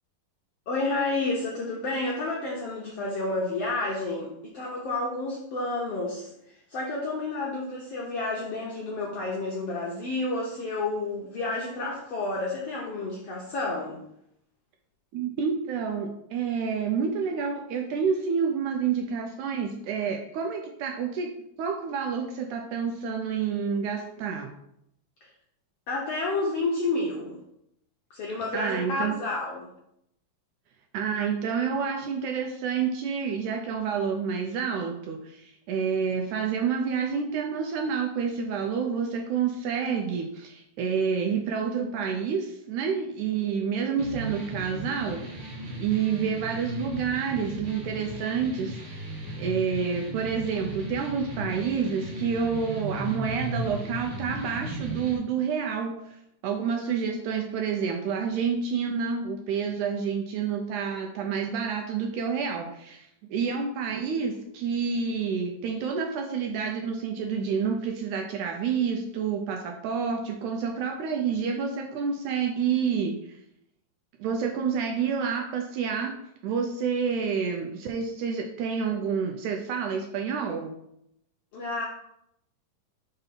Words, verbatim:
Oi, Raíssa, tudo bem? Eu tava pensando de fazer uma viagem e tava com alguns planos. Só que eu tô meio na dúvida se eu viajo dentro do meu país mesmo, Brasil, ou se eu viajo pra fora. Você tem alguma indicação? Então, é muito legal. Eu tenho sim algumas indicações. É, como é que tá? O que, qual que é o valor que você está pensando em gastar? Até uns vinte mil. Seria uma Ah, viagem então, casal. ah, então eu acho interessante, já que é um valor mais alto, é, fazer uma viagem internacional com esse valor. Você consegue, é, ir para outro país, né? E mesmo sendo um casal, e ver vários lugares interessantes. É, por exemplo, tem alguns países que o- a moeda local está abaixo do, do real. Algumas sugestões, por exemplo, a Argentina, o peso argentino está tá mais barato do que o real. E é um país que tem toda a facilidade no sentido de não precisar tirar visto, passaporte, com seu próprio R G você consegue você consegue ir lá passear. Você, você, você tem algum. Você fala espanhol?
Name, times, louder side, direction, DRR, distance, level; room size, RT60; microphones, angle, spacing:
voice 1, 0.7-14.0 25.9-27.4 28.1-29.7 81.5-81.9, left 2 dB, 75° left, -3 dB, 1.4 m, -30 dB
voice 2, 15.1-21.3 21.6-24.5 28.5-29.1 30.9-45.3 45.8-49.1 49.4-56.2 56.4-73.3 74.2-76.2 76.4-80.7, right 6 dB, 80° right, 3 dB, 1.8 m, -29 dB
sound 1, 44.0-55.1, right 1 dB, 50° right, 1.7 m, -36 dB
5.5 x 4.0 x 5.7 m, 0.77 s
omnidirectional pair, 4.0 m